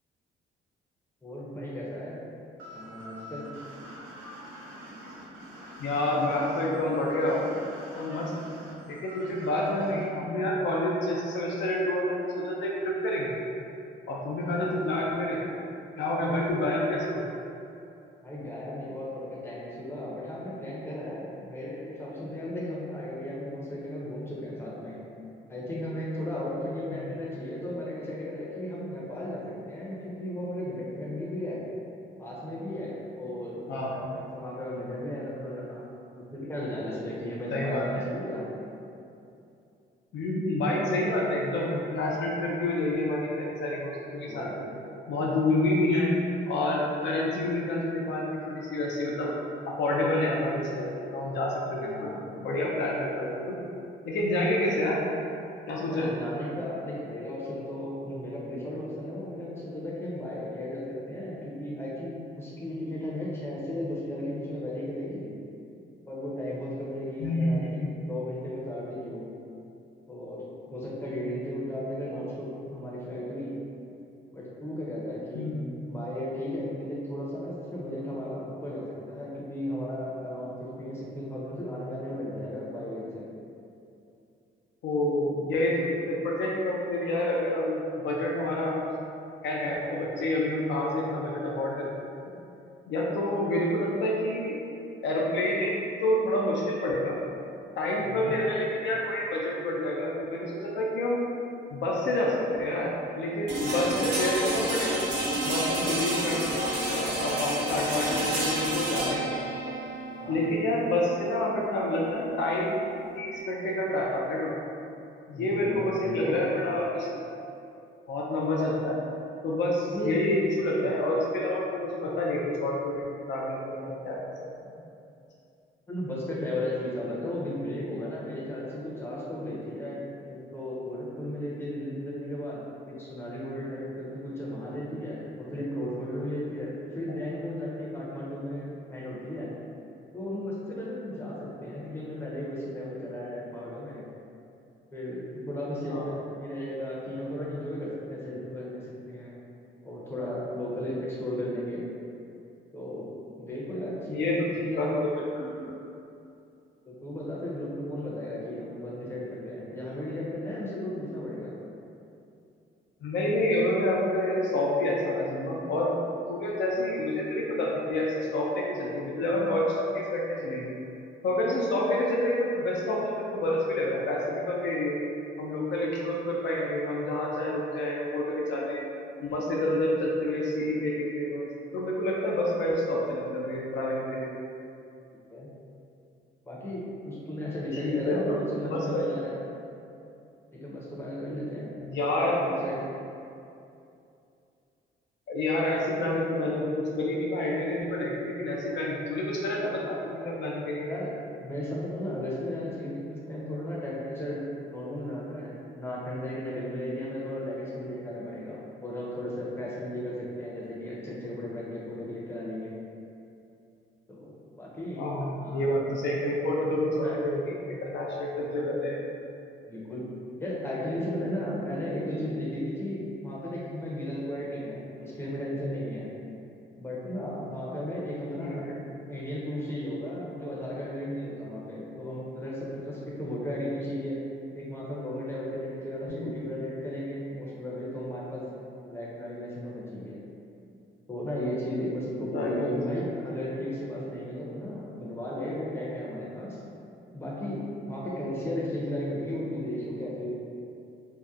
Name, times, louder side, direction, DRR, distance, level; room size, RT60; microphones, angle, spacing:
voice 1, 1.2-2.2 2.7-3.5 14.4-14.7 15.1-15.2 18.2-25.0 25.5-31.6 32.2-33.6 34.1-35.8 36.2-38.5 44.3-44.6 51.8-52.2 55.8-65.3 66.1-69.3 70.1-70.4 70.7-73.6 74.3-75.5 75.9-83.3 98.0-98.4 103.8-104.0 108.1-108.3 110.2-110.4 115.3-116.4 119.9-120.2 125.9-139.5 140.1-144.0 144.9-145.2 145.5-146.0 146.4-149.3 149.8-151.8 152.7-155.0 156.9-161.5 166.8-166.9 185.3-185.5 186.4-189.4 190.5-191.8 192.4-192.8 200.9-201.1 201.4-204.4 204.7-212.7 214.1-215.0 215.4-215.6 217.0-217.2 219.7-220.0 220.4-226.1 226.8-228.7 229.1-234.2 234.5-238.4 238.8-240.2 241.1-246.6 247.1-247.6 247.9-250.3, left 1 dB, 10° left, -6 dB, 0.6 m, -35 dB
sound 1, 2.6-10.0, equal, 85° right, 0.7 m, -45 dB
voice 2, 5.8-7.5 8.0-8.3 8.8-13.4 14.1-15.5 16.0-17.4 26.9-27.1 33.7-34.1 37.5-38.0 40.1-44.7 45.1-46.1 46.5-49.3 49.6-52.1 52.4-53.6 54.0-55.0 55.7-56.1 67.2-67.7 75.3-75.7 84.8-88.9 89.4-91.9 92.9-94.6 95.0-97.2 97.8-101.2 101.7-105.0 105.4-109.7 110.3-112.7 113.1-114.5 115.3-117.1 118.1-119.0 119.4-124.4 145.9-146.2 154.1-154.5 154.8-155.8 163.0-165.9 166.3-170.7 171.2-175.0 175.4-178.8 179.2-181.4 181.7-184.3 187.8-188.4 188.7-189.1 191.9-192.5 195.3-200.9 215.0-219.0 228.4-228.7 236.1-236.3 242.3-242.8, left 1 dB, 65° left, -3 dB, 0.4 m, -28 dB
sound 2, 103.5-113.4, right 1 dB, 60° right, 0.9 m, -31 dB
2.7 x 2.1 x 2.3 m, 2.6 s
cardioid pair, 90°, 20 cm